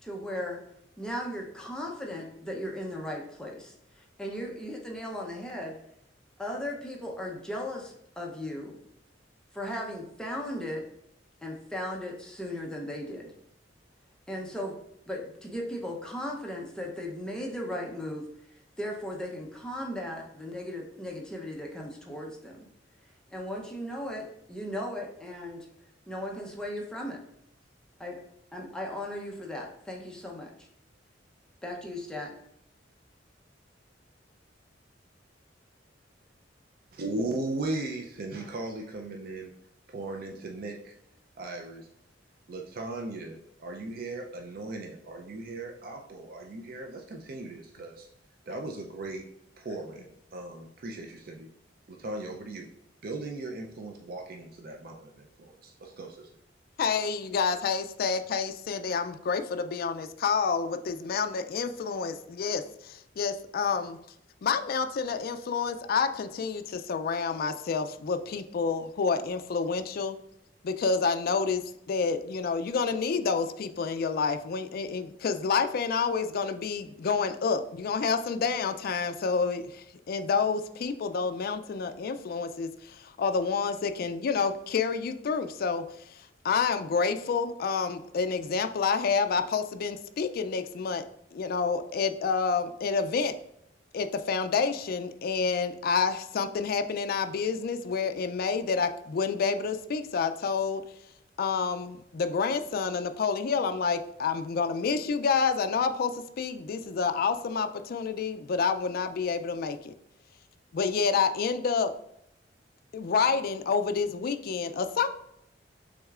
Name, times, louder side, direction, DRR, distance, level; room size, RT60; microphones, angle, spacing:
voice 1, 0.0-0.6 1.0-5.8 6.4-8.8 9.5-10.9 11.4-13.3 14.3-14.8 15.1-18.2 18.8-22.6 23.0-25.7 26.1-27.2 28.0-28.2 28.5-30.7 31.6-32.3, left 1 dB, 5° left, -1 dB, 0.7 m, -37 dB
voice 2, 36.9-39.5 39.9-41.0 41.4-41.9 42.5-48.1 48.5-49.2 49.6-51.5 51.9-52.7 53.0-56.3, right 2 dB, 55° right, 2 dB, 0.5 m, -37 dB
voice 3, 56.8-64.0 64.4-70.2 70.6-71.6 71.9-85.8 86.4-91.0 91.3-93.4 93.9-100.8 101.4-109.9 110.7-111.9 112.9-115.1, left 5 dB, 55° left, 8 dB, 0.3 m, -28 dB
6.2 x 3.6 x 2.4 m, 0.77 s
head